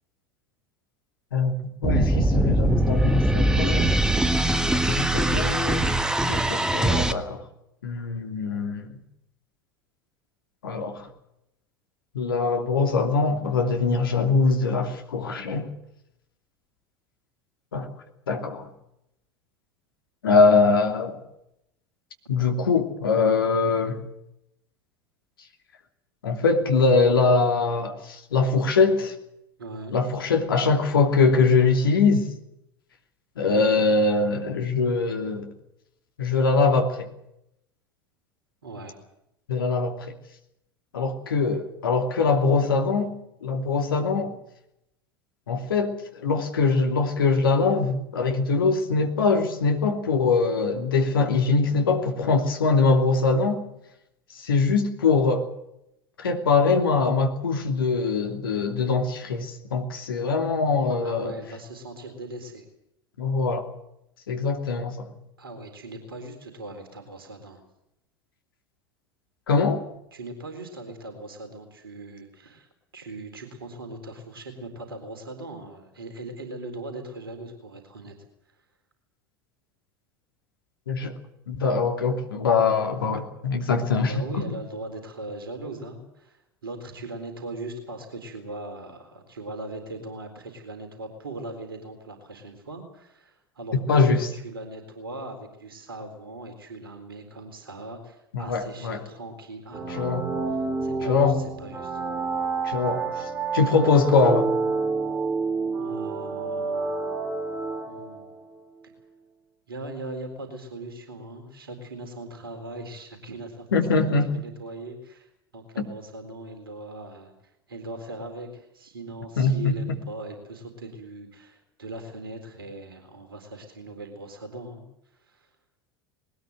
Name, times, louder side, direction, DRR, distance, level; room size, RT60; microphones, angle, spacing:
voice 1, 1.8-3.9 4.7-5.9 6.3-7.4 7.8-8.9 10.6-11.1 12.1-15.7 17.7-17.9 18.3-18.7 20.2-21.2 22.3-24.0 26.2-29.1 29.9-32.3 33.4-35.5 36.2-37.1 39.5-40.1 40.9-43.1 43.4-44.3 45.5-53.6 54.3-55.5 56.2-61.3 63.2-63.7 64.3-65.1 69.5-69.8 80.9-81.2 81.5-84.1 93.9-94.3 98.3-99.0 99.9-100.2 101.1-101.4 102.6-103.0 103.5-104.5 113.7-114.3 119.4-120.0, left 4 dB, 70° left, 4 dB, 3.0 m, -22 dB
sound 1, 1.8-7.1, right 1 dB, 5° right, 1.5 m, -22 dB
voice 2, 29.6-30.0 38.6-38.9 61.0-62.6 65.4-67.6 70.1-72.7 72.9-78.2 83.9-100.2 100.5-102.0 105.8-108.3 109.7-114.1 114.3-124.8 125.1-125.5, right 2 dB, 75° right, 6 dB, 3.9 m, -40 dB
sound 2, 99.7-108.4, right 4 dB, 25° right, 5.8 m, -29 dB
20.5 x 19.0 x 8.0 m, 0.80 s
figure-of-eight pair, 75°, 12 cm